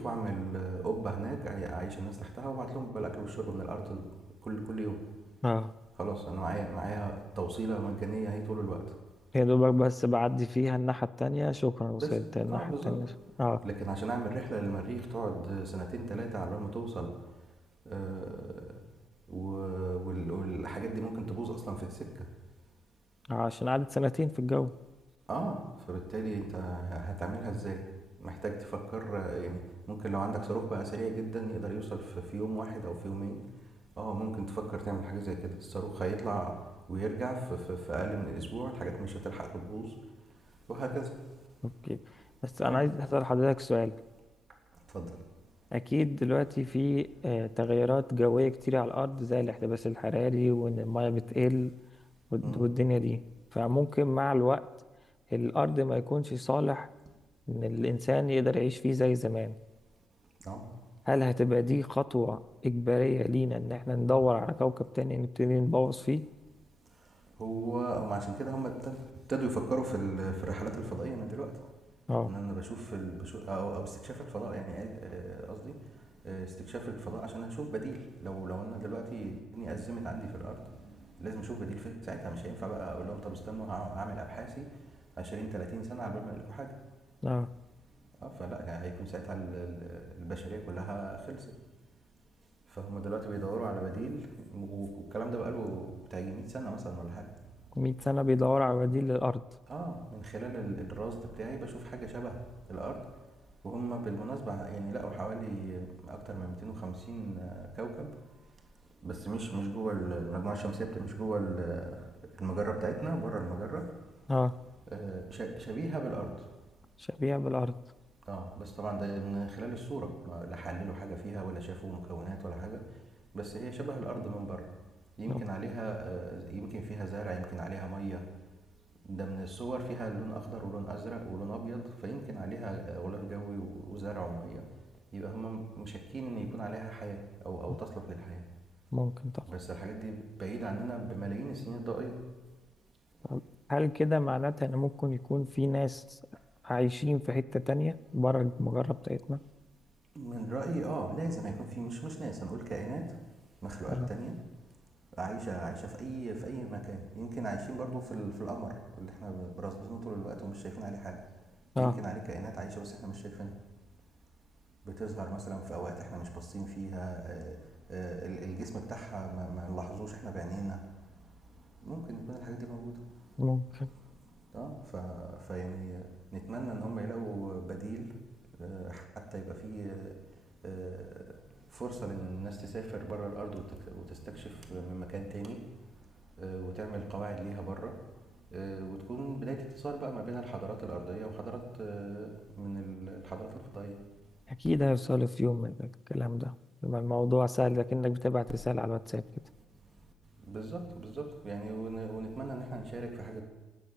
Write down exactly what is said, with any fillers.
بعمل قبه هناك اعيش الناس تحتها وابعت لهم بالاكل والشرب من الارض كل كل يوم. اه خلاص انا معايا معايا توصيله مجانيه اهي طول الوقت. يا دوبك بس بعدي فيها الناحيه التانيه شكرا وصلت الناحيه التانيه. اه لكن عشان اعمل رحله للمريخ تقعد سنتين ثلاثه على ما توصل، آه والحاجات دي ممكن تبوظ اصلا في السكه. اه عشان قعدت سنتين في الجو. اه فبالتالي انت هتعملها ازاي؟ محتاج تفكر. يعني ممكن لو عندك صاروخ بقى سريع جدا يقدر يوصل في يوم واحد او في يومين، اه ممكن تفكر تعمل حاجه زي كده. الصاروخ هيطلع ويرجع في, في, في اقل من اسبوع، الحاجات مش هتلحق تبوظ وهكذا. اوكي بس انا عايز اسال حضرتك سؤال. اتفضل. اكيد دلوقتي في تغيرات جويه كتير على الارض زي الاحتباس الحراري وان الميه بتقل والدنيا دي، فممكن مع الوقت الارض ما يكونش صالح ان الانسان يقدر يعيش فيه زي زمان. اه هل هتبقى دي خطوه اجباريه لينا ان احنا ندور على كوكب تاني نبتدي نبوظ فيه؟ هو عشان كده هم ابتدوا يفكروا في في الرحلات الفضائيه من دلوقتي. اه ان انا بشوف بشوف او, أو استكشاف الفضاء، يعني قصدي استكشاف الفضاء عشان اشوف بديل. لو لو انا دلوقتي الدنيا ازمت عندي في الارض لازم اشوف بديل فيه. ساعتها مش هينفع بقى اقول لهم طب استنوا هعمل ابحاثي عشرين ثلاثين سنه على ما الاقوا حاجه. اه اه فلا يعني هيكون ساعتها البشريه كلها خلصت. فهم دلوقتي بيدوروا على بديل، والكلام ده بقاله بتاع مية سنه مثلا ولا حاجه. مية سنه بيدوروا على بديل للارض. اه من خلال الرصد بتاعي بشوف حاجه شبه الارض. وهم بالمناسبه يعني لقوا حوالي اكتر من مئتين وخمسين كوكب، بس مش مش جوه المجموعه الشمسيه، مش جوه المجره بتاعتنا، بره المجره. اه شبيهه بالارض. شبيهه بالارض. اه بس طبعا ده من خلال الصوره، لا حللوا حاجه فيها ولا شافوا مكونات ولا حاجه، بس هي شبه الارض من بره. يمكن أوه. عليها يمكن فيها زرع، يمكن عليها ميه. ده من الصور فيها لون اخضر ولون ازرق ولون ابيض، فيمكن عليها غلاف جوي وزرع وميه. يبقى هم مشكين ان يكون عليها حياه او او تصلح للحياه. ممكن طبعا، بس الحاجات دي بعيده عننا بملايين السنين الضوئيه. هل كده معناتها ان ممكن يكون في ناس عايشين في حته تانية بره المجره بتاعتنا؟ من رايي اه لازم يكون في، مش مش ناس، هنقول كائنات مخلوقات أه. تانية عايشه عايشه في اي في اي مكان. يمكن عايشين برضو في في القمر اللي احنا براصدينه طول الوقت ومش شايفين عليه حاجه. أه. يمكن عليه كائنات عايشه بس احنا مش شايفينها، بتظهر مثلا في اوقات احنا مش باصين فيها. آه آه الجسم بتاعها ما نلاحظوش احنا بعينينا. ممكن يكون الحاجات دي موجوده. ممكن اه ف فيعني نتمنى ان هم يلاقوا بديل، حتى يبقى فيه فرصه لان الناس تسافر بره الارض وتستكشف من مكان تاني وتعمل قواعد ليها بره، وتكون بدايه اتصال بقى ما بين الحضارات الارضيه وحضارات من الحضارات الفضائيه. اكيد هيوصلوا في يوم من الكلام ده، لما الموضوع سهل لكنك بتبعت رساله على الواتساب كده. بالظبط بالظبط يعني، ونتمنى ان احنا نشارك في حاجه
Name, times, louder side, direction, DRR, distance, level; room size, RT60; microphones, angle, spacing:
voice 1, 0.0-4.0 4.4-5.0 6.0-8.8 11.9-12.9 13.6-17.1 17.9-18.5 19.3-21.9 25.3-25.6 25.9-27.8 28.2-28.5 28.9-29.6 29.9-32.0 32.3-33.4 34.0-35.3 35.7-36.5 36.9-39.9 40.7-41.1 42.6-42.8 44.9-45.1 52.4-52.6 60.5-60.6 67.4-69.0 69.3-71.5 72.3-75.7 76.2-80.6 81.2-84.6 85.2-86.7 88.2-91.4 92.8-94.2 94.5-94.9 95.1-97.2 99.7-102.3 102.7-103.0 103.6-108.1 109.0-111.9 112.4-113.8 114.9-116.3 118.3-122.8 123.3-124.6 125.2-128.2 129.1-134.6 135.1-137.2 137.4-138.4 139.5-142.1 150.1-153.0 153.6-154.3 155.2-161.2 161.8-163.5 164.9-166.2 166.5-167.6 167.9-170.8 171.8-172.9 174.5-176.0 176.5-178.1 178.6-179.0 179.3-180.1 180.6-181.1 181.8-184.4 184.7-185.6 186.4-187.9 188.5-192.3 192.6-193.5 193.7-193.9 200.5-203.4, right 3 dB, 35° right, 3 dB, 3.2 m, -37 dB
voice 2, 9.3-13.1 13.4-13.6 23.3-24.7 41.6-42.0 42.4-43.9 45.7-51.7 52.3-53.2 53.5-54.6 55.3-56.9 57.5-59.5 61.1-66.2 72.1-72.3 87.2-87.5 97.7-99.4 114.3-114.5 117.1-117.7 125.3-125.4 137.7-137.8 138.9-139.4 143.3-143.4 143.7-146.0 146.6-149.4 153.9-154.1 161.8-162.0 173.4-173.9 194.5-196.5 196.8-199.2, left 2 dB, 15° left, 17 dB, 0.6 m, -29 dB
17.0 x 9.2 x 8.5 m, 1.2 s
cardioid pair, 105°, 0 cm